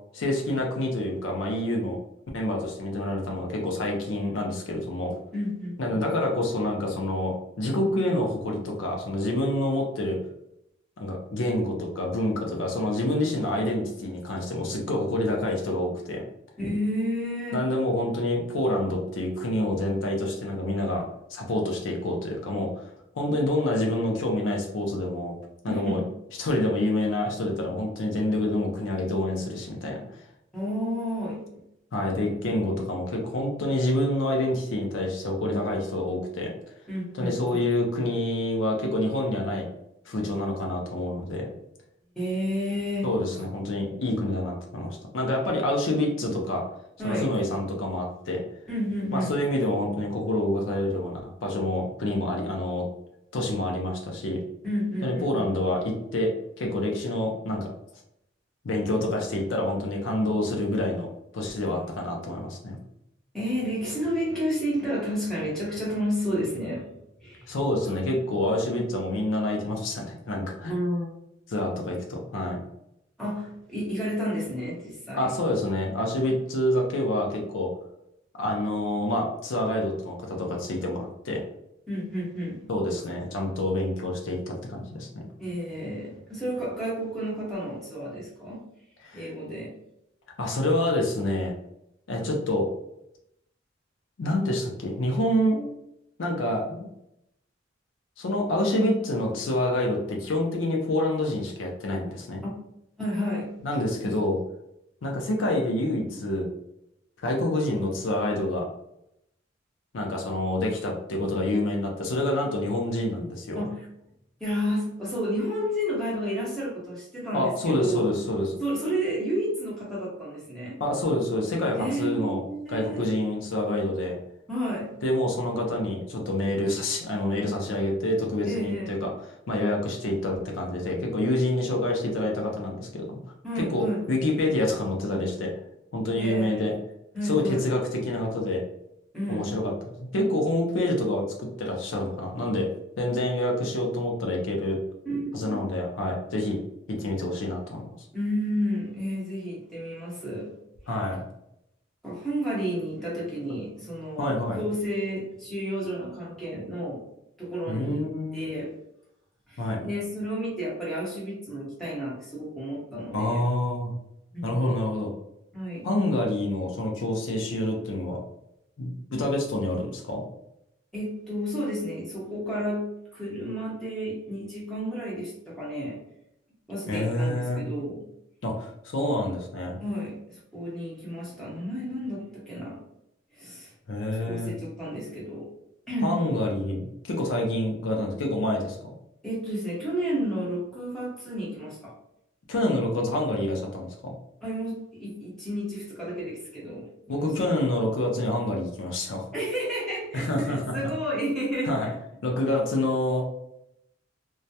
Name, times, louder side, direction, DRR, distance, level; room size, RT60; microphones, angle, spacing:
voice 1, 0.1-2.0 2.3-5.2 5.8-10.2 11.0-16.2 17.5-22.9 23.1-25.3 25.6-26.0 26.4-30.0 31.9-36.5 37.1-39.7 40.1-41.5 43.0-46.6 47.0-48.4 49.1-52.9 53.3-54.4 55.0-56.3 56.6-57.7 58.6-62.8 67.5-70.7 71.5-72.6 75.1-77.7 78.4-81.4 82.7-85.2 89.0-89.3 90.4-91.5 92.1-92.7 94.2-95.7 96.2-96.9 98.2-102.4 103.6-104.4 105.0-106.5 107.2-108.7 109.9-113.6 117.3-118.6 120.8-122.4 122.7-124.2 125.0-129.1 129.5-133.2 133.6-135.5 135.9-136.7 137.2-138.6 139.3-142.7 143.0-144.8 145.3-146.6 147.0-147.9 150.9-151.2 154.2-154.6 157.7-158.5 159.6-159.8 163.1-163.9 164.4-165.1 165.8-168.2 168.8-170.2 176.9-177.6 178.4-179.8 183.9-184.5 186.0-188.8 192.5-194.1 197.1-199.2 200.1-200.9 201.7-201.9 202.2-203.2, left 1 dB, 75° left, 0 dB, 0.5 m, -27 dB
voice 2, 5.3-6.2 16.6-17.7 25.7-26.0 30.5-31.6 36.9-37.6 42.2-43.1 47.0-47.3 48.7-49.3 54.6-55.5 61.6-61.9 63.3-66.8 67.2-67.5 70.7-71.1 73.2-75.3 81.9-82.6 85.4-88.6 89.1-89.7 102.4-102.5 103.0-103.5 104.0-104.2 113.5-113.9 114.4-118.2 118.6-120.8 121.7-123.0 124.5-124.9 128.4-128.9 133.4-134.0 136.1-136.7 137.1-137.6 139.1-139.5 145.0-145.6 148.1-150.5 152.0-157.0 157.4-158.7 159.5-163.4 164.3-164.7 165.5-165.9 170.9-176.0 176.7-178.0 179.8-182.8 183.3-183.7 184.2-185.5 185.9-186.2 189.2-191.9 194.4-197.3 199.3-201.7, equal, ahead, -7 dB, 0.8 m, -31 dB
2.2 x 2.0 x 2.7 m, 0.80 s
head